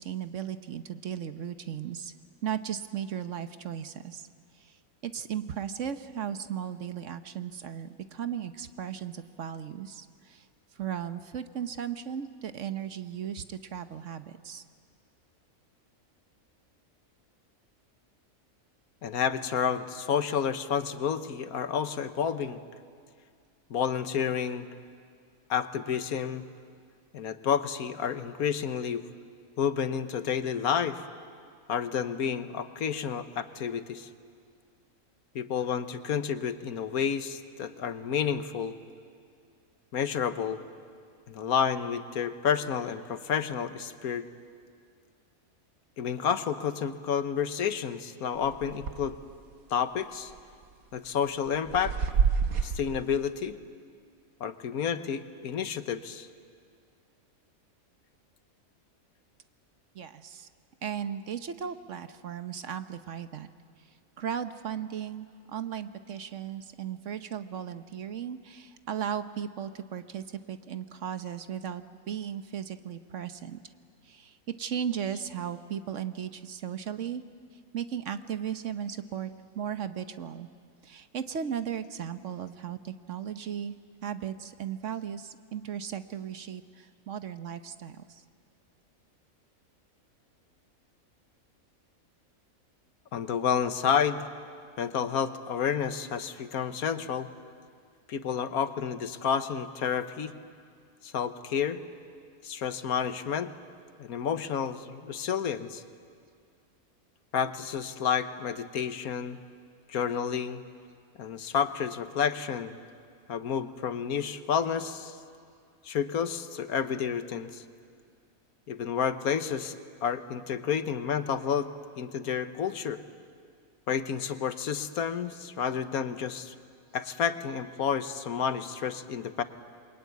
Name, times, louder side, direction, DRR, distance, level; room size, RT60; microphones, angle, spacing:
voice 1, 0.0-2.1 2.4-4.3 4.6-4.7 5.0-10.5 10.8-14.6 59.9-60.5 60.8-63.5 64.2-73.6 74.0-77.2 77.7-80.5 80.8-83.8 84.0-88.2, right 8 dB, 60° right, 11 dB, 1.2 m, -36 dB
voice 2, 19.0-22.6 23.7-24.7 25.5-26.4 27.1-29.0 29.6-31.1 31.7-34.1 35.3-38.7 39.9-40.6 41.3-44.2 46.0-49.2 49.7-50.3 50.9-51.9 52.6-53.6 54.4-56.3 93.1-94.3 94.8-97.3 98.1-100.3 101.0-101.8 102.4-103.5 104.0-105.8 107.3-109.4 109.9-110.6 111.2-112.8 113.3-115.2 115.8-117.6 118.7-123.0 123.9-126.5 126.9-129.4, left 7 dB, 80° left, 11 dB, 1.5 m, -30 dB
sound 1, 48.4-49.1 49.5-49.6 50.3-50.6 51.2-52.9, right 6 dB, 75° right, 1.6 m, -27 dB
28.0 x 22.5 x 9.4 m, 2.2 s
omnidirectional pair, 1.5 m